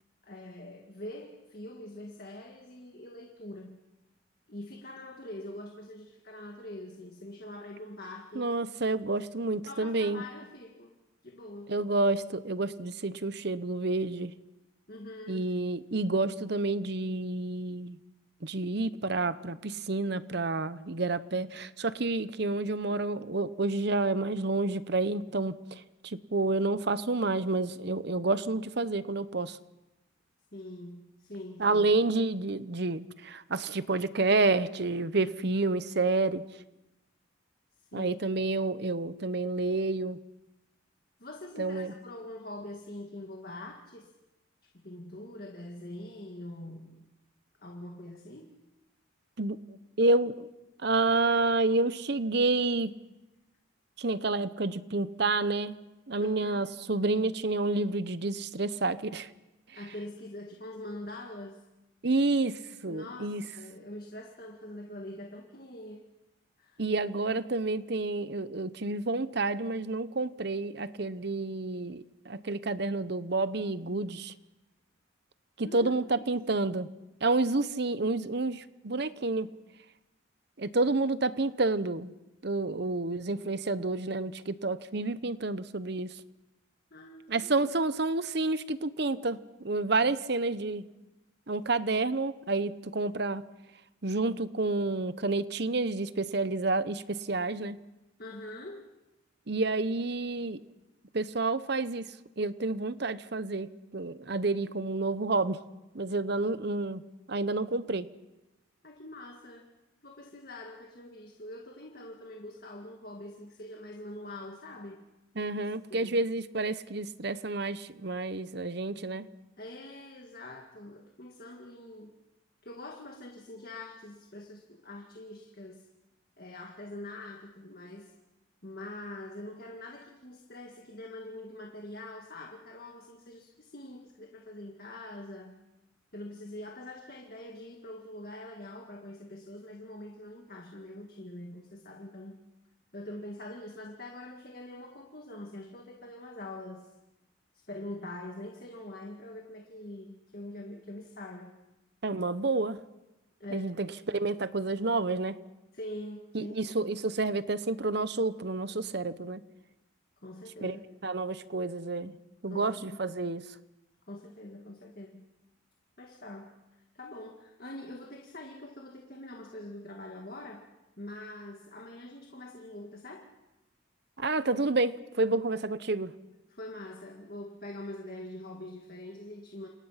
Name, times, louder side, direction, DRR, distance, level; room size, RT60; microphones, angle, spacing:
voice 1, 0.2-3.8 4.5-8.5 9.7-10.9 11.2-11.7 14.9-15.4 30.5-31.9 37.9-38.2 41.2-44.1 44.7-47.0 47.6-48.5 56.2-56.6 59.7-61.6 62.9-66.0 66.6-66.8 75.6-76.3 86.9-87.7 98.2-98.8 108.8-109.7 110.0-115.1 115.9-116.2 119.6-122.2 122.6-125.9 126.4-128.1 128.6-135.6 136.1-142.4 142.9-146.9 147.7-151.5 153.4-153.8 155.7-156.7 160.2-160.8 162.5-163.0 164.1-165.3 166.0-166.5 166.9-170.7 171.0-173.3 176.5-179.7, left 1 dB, 45° left, 1 dB, 1.9 m, -44 dB
voice 2, 8.4-10.2 11.7-14.3 15.3-18.0 18.4-25.5 26.0-29.6 31.6-36.4 37.9-40.2 41.6-41.9 49.4-49.6 50.0-50.5 50.8-52.9 54.0-55.7 56.1-59.3 62.0-63.4 66.8-74.3 75.6-76.9 77.2-79.5 80.6-82.1 82.4-86.1 87.3-89.4 89.6-90.8 91.5-93.4 94.0-97.8 99.5-100.6 101.1-102.1 102.4-105.6 105.9-107.0 107.3-108.1 115.4-119.3 152.0-152.8 153.5-155.4 156.3-159.4 160.6-160.8 161.0-162.1 162.4-163.4 174.2-176.1, right 3 dB, 55° right, 14 dB, 0.9 m, -29 dB
29.0 x 27.5 x 5.8 m, 1.0 s
head